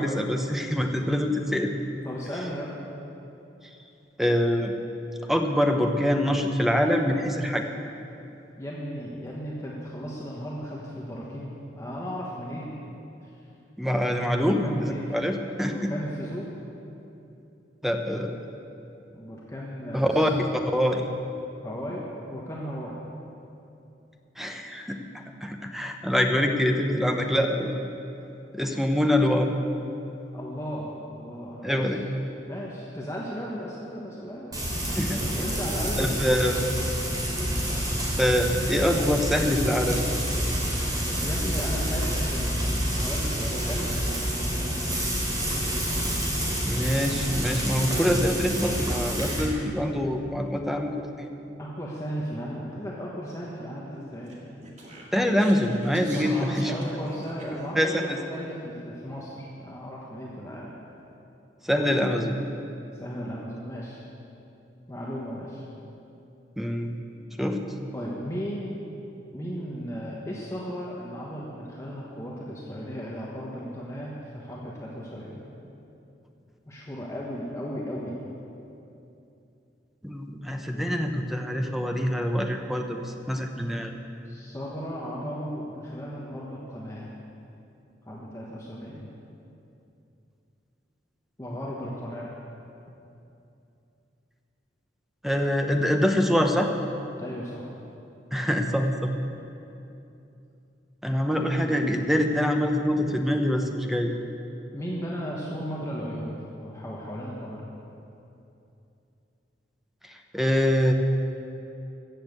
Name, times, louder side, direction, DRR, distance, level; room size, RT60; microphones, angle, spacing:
voice 1, 0.0-1.7 4.2-4.7 5.3-7.7 13.8-15.9 17.8-18.3 19.9-20.3 20.7-21.0 24.4-27.8 28.5-29.5 31.6-32.0 35.0-35.2 36.0-36.6 38.2-40.0 45.8-46.1 46.6-51.3 55.1-56.8 57.7-58.2 61.6-62.4 66.6-66.9 67.4-67.6 80.0-83.9 95.2-96.7 98.3-99.1 101.0-104.1 110.0-110.9, equal, ahead, 4 dB, 0.8 m, -25 dB
voice 2, 2.0-2.8 8.6-12.7 13.2-13.4 14.2-15.1 15.7-16.5 19.1-20.4 21.6-23.0 30.3-32.0 32.5-34.6 34.9-35.1 35.3-36.1 41.1-44.4 51.6-54.4 56.1-60.7 63.0-64.0 64.9-65.6 67.9-68.9 69.3-75.4 76.7-78.2 84.2-87.1 88.0-89.1 91.4-92.3 97.2-97.7 101.5-101.8 104.7-107.7, equal, 15° left, -4 dB, 1.3 m, -35 dB
Frying (food), 34.5-49.4, equal, 20° right, 3.2 m, -28 dB
Speech, 54.3-57.7, right 1 dB, 40° right, 2.0 m, -45 dB
14.5 x 7.2 x 8.1 m, 2.8 s
head